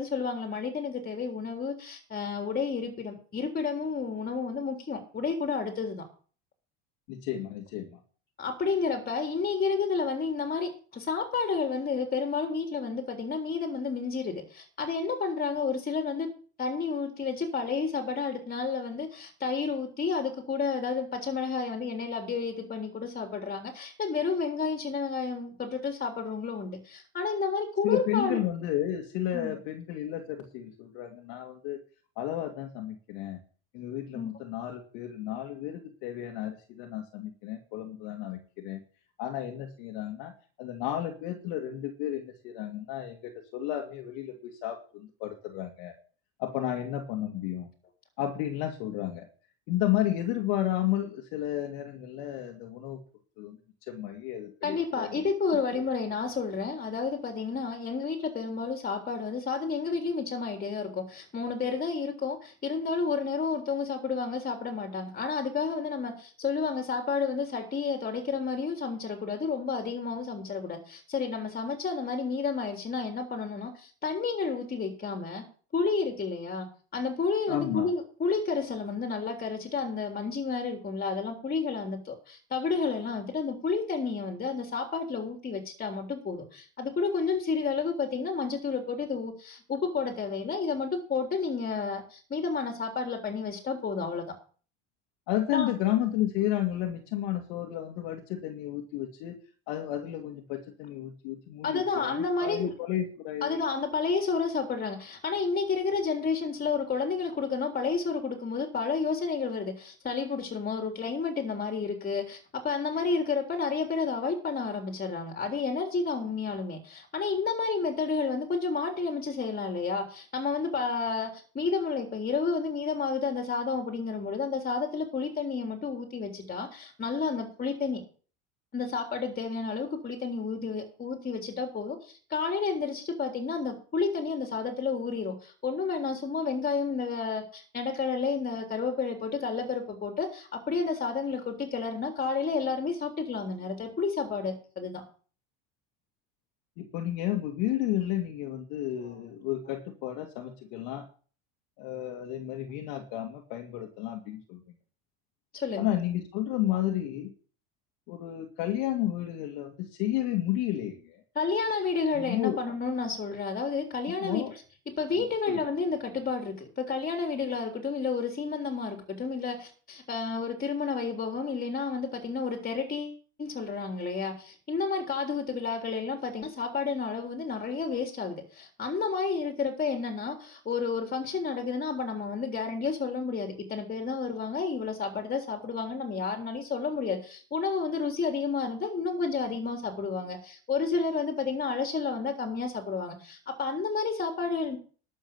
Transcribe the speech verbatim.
சொல்லுவாங்கல்ல, மனிதனுக்கு தேவை உணவு, அ உடை, இருப்பிடம். இருப்பிடமும், உணவும் வந்து முக்கியம். உடை கூட அடுத்தது தான். நிச்சயமா, நிச்சயமா. அப்படிங்கிறப்ப, இன்னைக்கு இருக்கிறதுல வந்து இந்த மாரி சாப்பாடுகள் வந்து பெரும்பாலும் வீட்ல வந்து பார்த்தீங்கன்னா, மீதம் வந்து மிஞ்சிருது. அத என்ன பண்றாங்க, ஒரு சிலர் வந்து தண்ணி ஊத்தி வச்சு பழைய சாப்பாட அடுத்த நாள்ல வந்து தயிர் ஊத்தி, அதுக்கு கூட ஏதாவது பச்சை மிளகாய வந்து எண்ணெயில அப்படியே இது பண்ணி கூட சாப்பிடுறாங்க. இல்ல வெறும் வெங்காயம், சின்ன வெங்காயம் தொட்டுட்டு சாப்பிடுறவங்களும் உண்டு. ஆனா இந்த மாரி சில குளிர்கால பெண்கள் வந்து சில ம், பெண்கள் இல்லத்தரசிகள் சொல்றாங்க, "நான் வந்து அளவா தான் சமைக்கிறேன். எங்க வீட்ல ம், மொத்தம் நாலு பேரு. நாலு பேருக்கு தேவையான அரிசி தான் நான் சமைக்கிறேன். குழம்பு தான் நான் வைக்கிறேன்." ஆனா என்ன செய்றாங்கன்னா, அந்த நாலு பேத்துல ரெண்டு பேர் என்ன செய்றாங்கன்னா, என்கிட்ட சொல்லாமயே வெளியில போய் சாப்பிட்டு வந்து படுத்துடுறாங்க. அப்ப நான் என்ன பண்ண முடியும்? அப்படின்லாம் சொல்றாங்க. இந்த மாரி எதிர்பாராமல் சில நேரங்கள்ல இந்த உணவுப் பொருட்கள் வந்து மிச்சமாகி அது கண்டிப்பா. கிடைக்கல. நீங்க இதுக்கு எப்படி ஒரு பார்க்குறீங்க? வழிமுறை நான் சொல்றேன். அதாவது பார்த்தீங்கன்னா, எங்க வீட்ல பெரும்பாலும் சாப்பாடு வந்து சாதம் எங்க வீட்லயும் மிச்சமாயிட்டே தான் இருக்கும். மூணு பேர் தான் இருக்கோம். இருந்தாலும் ஒரு நேரம் ஒருத்தவங்க சாப்பிடுவாங்க, சாப்பிட மாட்டாங்க. ஆனா அதுக்காக வந்து நம்ம சொல்லுவாங்க, சாப்பாடு வந்து சட்டிய துடைக்கிற மாரியும் சமைச்சிடக்கூடாது, ரொம்ப அதிகமாவும் சமைச்சிடக்கூடாது. சரி நம்ம சமைச்சு அந்த மாரி மீதம் ஆயிடுச்சுன்னா என்ன பண்ணணும்னா, தண்ணீகள் ஊத்தி வைக்காம, புளி இருக்கு இல்லையா? அந்த புளிய வந்து ஆமா. புளி புளி கரைசல வந்து நல்லா கரைச்சுட்டு, அந்த மஞ்சி மாரி இருக்கும்ல, அதெல்லாம் புளிகள அந்த தொ தவிடுகள் எல்லாம் வந்துட்டு அந்த புளி தண்ணிய வந்து அந்த சாப்பாட்டுல ஊத்தி வச்சுட்டா மட்டும் போதும். அது கூட கொஞ்சம் சிறிதளவு பார்த்தீங்கன்னா, மஞ்சத்தூள போட்டு இது உ உப்பு போட தேவையில்ல. இத மட்டும் போட்டு நீங்க மீதமான சாப்பாடுல பண்ணி வச்சுட்டா போதும் அவ்வளோதான். அதுதான் இந்த கிராமத்துல செய்றாங்கல்ல. மிச்சமான சோறுல வந்து வடிச்ச தண்ணிய ஊத்தி வச்சு, அது அதுல கொஞ்சம் பச்ச தண்ணி ஊத்தி ஊத்தி மூடி அதுதான் வச்சுர்றாங்க. அந்த மாரி பழைய பழைய சோறாயிருது. அதுதான். அந்த பழைய சோற சாப்பிடுறாங்க. ஆனா இன்னைக்கு இருக்கிற ஜெனரேஷன்ஸ்ல ஒரு குழந்தைகளுக்கு குடுக்கணும், பழைய சோறு குடுக்கும்போது பல யோசனைகள் வருது. சளி புடிச்சுருமோ? ஒரு கிளைமேட் இந்த மாரி இருக்கு. அப்ப அந்த மாரி இருக்கிறப்ப நெறைய பேர் அத அவாய்ட் பண்ண ஆரம்பிச்சர்றாங்க. அது எனர்ஜி தான் உண்மையாலுமே. ஆனா இந்த மாரி மெத்தடுகள் வந்து கொஞ்சம் மாற்றி அமைச்சு செய்யலாம் இல்லையா? நம்ம வந்து ப மீதமுள்ள இப்ப இரவு வந்து மீதமாகுது அந்த சாதம் அப்படிங்கிற பொழுது, அந்த சாதத்துல புளி தண்ணிய மட்டும் ஊத்தி வச்சுட்டா, நல்லா அந்த புளி தண்ணி அந்த சாப்பாட்டுக்கு தேவையான அளவுக்கு புளி தண்ணி ஊத்தி வ ஊத்தி வச்சுட்டா போதும். காலையில எந்திரிச்சுட்டு பார்த்தீங்கன்னா, அந்த புளி தண்ணி அந்த சாதத்துல ஊறிரும். ஒண்ணும் வேணாம். சும்மா வெங்காயம், இந்த நெடக்கடலை, இந்த கருவேப்பிலை போட்டு, கடல பருப்ப போட்டு, அப்படியே அந்த சாதங்கள கொட்டி கிளறுனா, காலையில எல்லாருமே சாப்பிட்டுக்கலாம் அந்த நேரத்துல. புளி சாப்பாடு அதுதான். இப்போ நீங்க உங்க வீடுகள்ல நீங்க வந்து ஒரு கட்டுப்பாடா சமைச்சுக்கலாம். அ அதே மாரி வீணாக்காம பயன்படுத்தலாம் அப்படின்னு சொல்றீங்க. சொல்லுங்க. ஆனா நீங்க சொல்ற மாதிரி ஒரு கல்யாண வீடுகள்ல வந்து செய்யவே முடியலையேங்க. கல்யாண வீடுகள்ல என்ன இவ்ளோ பண்ணணும்னு நான் சொல்றேன். அதாவது கல்யாண இப்போ வீட் இப்ப ம் வீடுகள்ல சொல்லுங்க. வந்து இந்த கட்டுப்பாடு இருக்கு. இப்ப கல்யாண வீடுகளா இருக்கட்டும், இல்ல ஒரு சீமந்தமா இருக்கட்டும், இல்ல அ ஒரு திருமண வைபவம் இல்லைன்னா வந்து பார்த்தீங்கன்னா, ஒரு தெரட்டின்னு சொல்றாங்க இல்லையா? இந்த மாரி காதுகுத்து விழாக்கள் எல்லாம் பார்த்தீங்கன்னா, சாப்பாடின் அளவு வந்து நெறைய வேஸ்ட் ஆகுது. அந்த மாரி இருக்கிறப்ப என்னன்னா, ஒரு ஒரு ஃபங்ஷன் நடக்குதுன்னா, அப்ப நம்ம வந்து கேரண்டியா சொல்ல முடியாது. இத்தன பேர் தான் வருவாங்க, இவ்வளோ சாப்பாடு தான் சாப்பிடுவாங்கன்னு நம்ம யாருனாலயும் சொல்ல முடியாது. உணவு வந்து ருசி அதிகமா இருந்தா, இன்னும் கொஞ்சம் அதிகமா சாப்பிடுவாங்க. ஒரு சிலர் வந்து பார்த்தீங்கன்னா, அலச்சல்ல வந்தா கம்மியா சாப்பிடுவாங்க. அப்ப அந்த மாரி சாப்பாடுகள்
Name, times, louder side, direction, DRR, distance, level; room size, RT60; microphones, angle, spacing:
voice 1, 0.0-6.0 8.4-16.3 16.6-28.4 29.3-29.6 34.1-34.3 54.6-75.4 75.7-76.7 76.9-94.3 95.5-95.7 101.6-102.7 103.4-128.0 128.7-145.0 155.5-156.0 161.4-164.4 165.0-194.8, left 5 dB, 30° left, 4 dB, 3.6 m, -31 dB
voice 2, 7.1-8.0 27.8-31.8 32.2-33.4 33.7-38.8 39.2-40.3 40.6-45.9 46.4-47.7 48.2-49.3 49.7-53.0 53.4-53.6 53.9-55.2 55.7-55.8 77.5-77.9 95.3-99.4 99.7-103.7 146.8-151.1 151.8-154.6 155.8-157.3 158.1-161.2 162.1-162.6 164.1-164.5 165.4-165.6, left 13 dB, 65° left, 3 dB, 2.3 m, -32 dB
12.0 x 7.8 x 7.0 m, 0.40 s
supercardioid pair, 95°, 33 cm